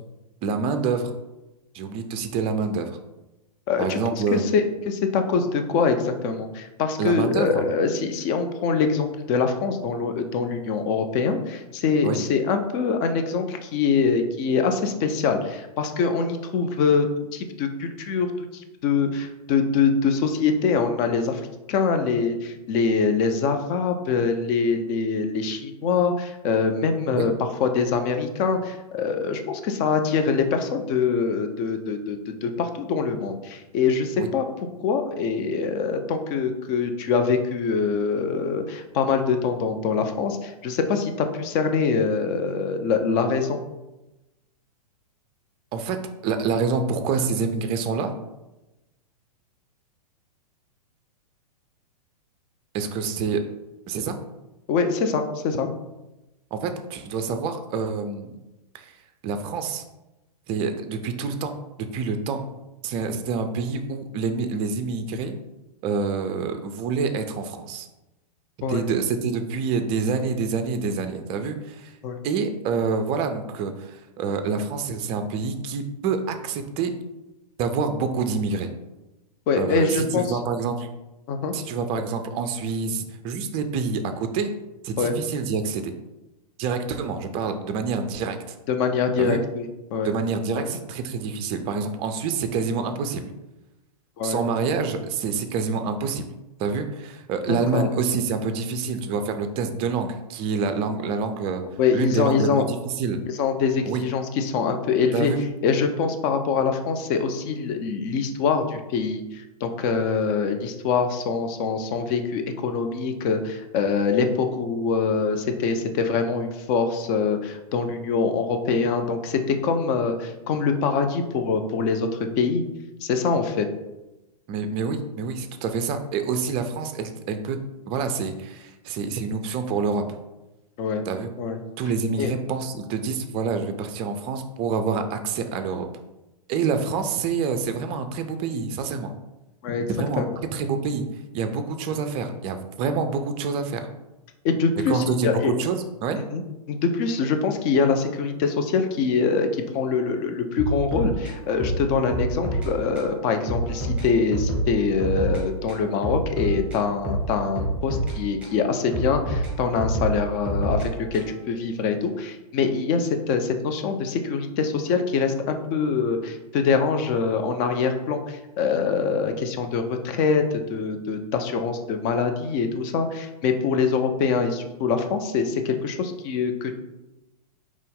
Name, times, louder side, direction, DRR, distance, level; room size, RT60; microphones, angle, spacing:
voice 1, 0.4-1.1 1.7-3.0 3.8-4.4 7.0-7.6 12.0-12.3 27.1-27.3 34.2-34.3 45.7-48.1 52.7-53.4 53.9-54.2 56.5-58.4 58.7-58.9 59.2-59.8 60.5-61.5 61.8-62.4 62.8-65.4 65.8-67.9 68.7-71.9 72.2-76.9 77.6-78.7 79.5-80.9 81.5-84.5 84.8-85.9 86.6-88.5 89.2-89.4 90.0-93.3 94.2-96.3 96.6-101.6 101.9-103.2 103.9-104.0 105.1-105.4 124.5-127.6 127.9-130.0 131.0-131.3 131.8-135.9 136.5-139.1 139.9-140.2 140.5-141.1 141.3-143.9 144.9-146.2, right 5 dB, 25° right, 7 dB, 0.4 m, -27 dB
voice 2, 3.7-4.0 4.3-18.3 18.8-21.4 21.7-27.3 27.6-34.4 34.8-43.6 54.7-55.7 68.6-68.8 72.0-72.2 79.5-80.4 81.3-81.5 85.0-85.2 88.7-90.1 90.5-90.7 94.2-94.4 97.5-97.9 101.8-102.6 103.4-105.3 105.6-122.6 123.0-123.7 130.8-131.0 131.4-131.6 132.2-132.3 139.6-139.9 140.2-140.4 141.9-142.0 144.4-145.5 146.2-146.4 146.7-176.8, left 5 dB, 30° left, 6 dB, 0.5 m, -24 dB
sound 1, 150.6-152.7 153.0-153.1 153.5-155.4 155.7-158.6 158.9-161.5, right 1 dB, 5° right, 1.3 m, -27 dB
4.1 x 3.0 x 3.8 m, 0.99 s
figure-of-eight pair, 110°, 20 cm